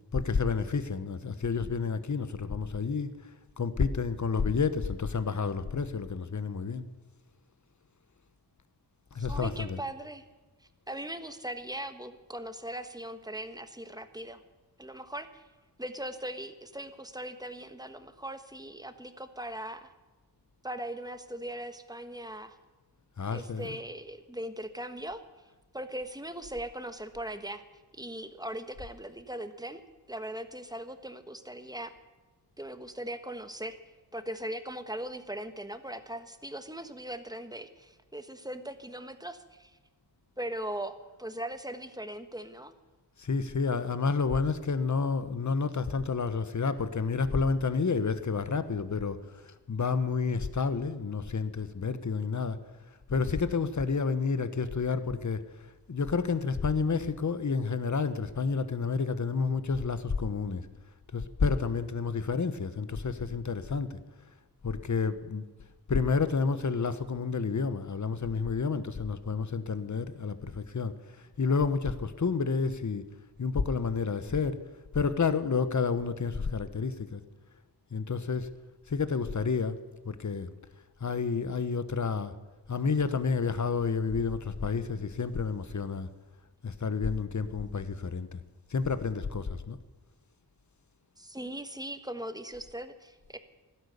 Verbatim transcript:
porque se benefician. Así ellos vienen aquí, nosotros vamos allí, compiten con los billetes, entonces han bajado los precios, lo que nos viene muy bien. Eso está ¡Ay, qué bastante bien. padre! A mí me gustaría bu- conocer así un tren así rápido. A lo mejor, de hecho estoy, estoy justo ahorita viendo, a lo mejor sí aplico para, para irme a estudiar a España Ah, sí. este, de intercambio, porque sí me gustaría conocer por allá. Y ahorita que me platica del tren, la verdad sí es algo que me gustaría, que me gustaría conocer, porque sería como que algo diferente, ¿no? Por acá, digo, sí me he subido al tren de, de sesenta kilómetros, pero pues ha de ser diferente, ¿no? Sí, sí, a- además lo bueno es que no, no notas tanto la velocidad, porque miras por la ventanilla y ves que va rápido, pero va muy estable, no sientes vértigo ni nada. Pero sí que te gustaría venir aquí a estudiar porque yo creo que entre España y México y en general entre España y Latinoamérica tenemos muchos lazos comunes, entonces, pero también tenemos diferencias, entonces es interesante, porque mm, primero tenemos el lazo común del idioma, hablamos el mismo idioma, entonces nos podemos entender a la perfección. Y luego muchas costumbres y, y un poco la manera de ser, pero claro, luego cada uno tiene sus características. Y entonces sí que te gustaría, porque hay, hay otra... A mí ya también he viajado y he vivido en otros países y siempre me emociona estar viviendo un tiempo en un país diferente. Siempre aprendes cosas, ¿no? Sí, sí, como dice usted,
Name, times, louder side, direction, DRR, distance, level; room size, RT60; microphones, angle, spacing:
voice 1, 0.1-3.1 3.6-6.9 9.1-9.8 23.2-23.8 43.2-52.6 53.1-60.7 61.1-64.0 64.6-65.5 65.9-73.1 73.4-74.6 74.9-77.2 77.9-78.5 78.9-79.8 80.0-80.5 81.0-82.3 82.7-86.1 86.6-88.4 88.7-89.8, left 5 dB, 45° left, 12 dB, 1.2 m, -30 dB
voice 2, 9.2-10.2 10.9-14.4 14.8-15.5 15.8-19.9 20.6-22.6 23.3-25.2 25.7-27.6 27.9-29.8 30.1-31.9 32.6-33.7 34.1-39.8 40.4-40.9 41.2-42.7 91.2-93.4, right 1 dB, 10° right, 9 dB, 1.4 m, -39 dB
16.0 x 12.5 x 6.9 m, 1.2 s
wide cardioid pair, 70°, 41 cm